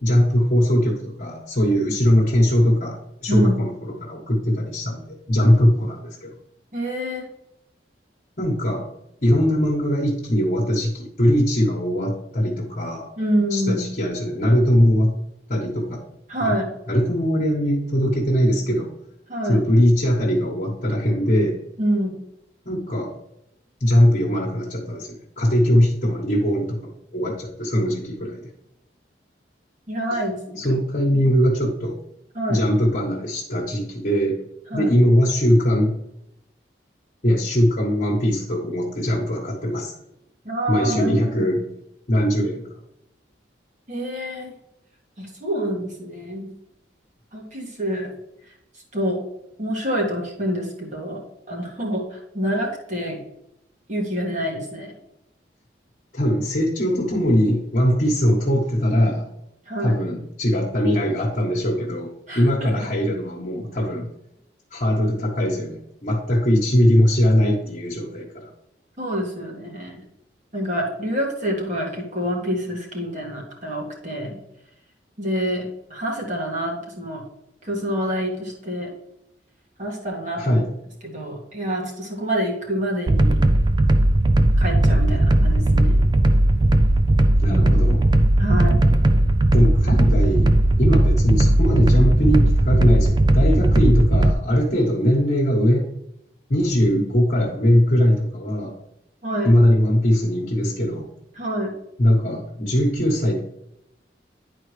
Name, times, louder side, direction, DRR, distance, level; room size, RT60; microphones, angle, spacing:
voice 1, 0.0-6.3 8.4-8.9 9.2-13.1 13.5-15.1 15.5-16.0 16.4-16.5 16.9-18.9 19.5-21.6 22.6-23.2 23.8-28.5 30.1-30.2 30.6-32.0 32.5-34.4 34.7-35.9 37.2-39.9 40.7-41.7 42.1-42.6 56.1-59.3 59.8-64.1 64.7-68.5 80.4-80.7 87.4-88.0 89.5-90.5 90.8-95.9 96.5-98.7 99.4-101.1 102.0-103.4, equal, 50° left, -3 dB, 1.4 m, -20 dB
voice 2, 3.3-3.6 6.7-7.3 13.2-13.9 16.3-16.7 19.3-19.6 21.8-22.2 29.9-30.6 31.1-31.3 32.3-32.6 34.7-34.9 40.4-41.5 43.9-44.5 45.2-46.5 47.3-48.1 48.9-49.2 49.6-51.2 51.5-53.2 53.9-54.9 59.7-60.0 62.3-62.9 69.0-70.0 70.5-74.4 75.2-75.6 75.9-77.2 77.6-78.9 79.8-80.6 81.0-83.4 84.6-86.0 87.5-87.6 88.4-88.8 99.2-99.5 101.4-101.7, equal, 45° right, -2 dB, 2.1 m, -27 dB
sound 1, 83.1-94.3, right 1 dB, 25° right, 0.4 m, -17 dB
11.0 x 4.4 x 3.2 m, 0.82 s
head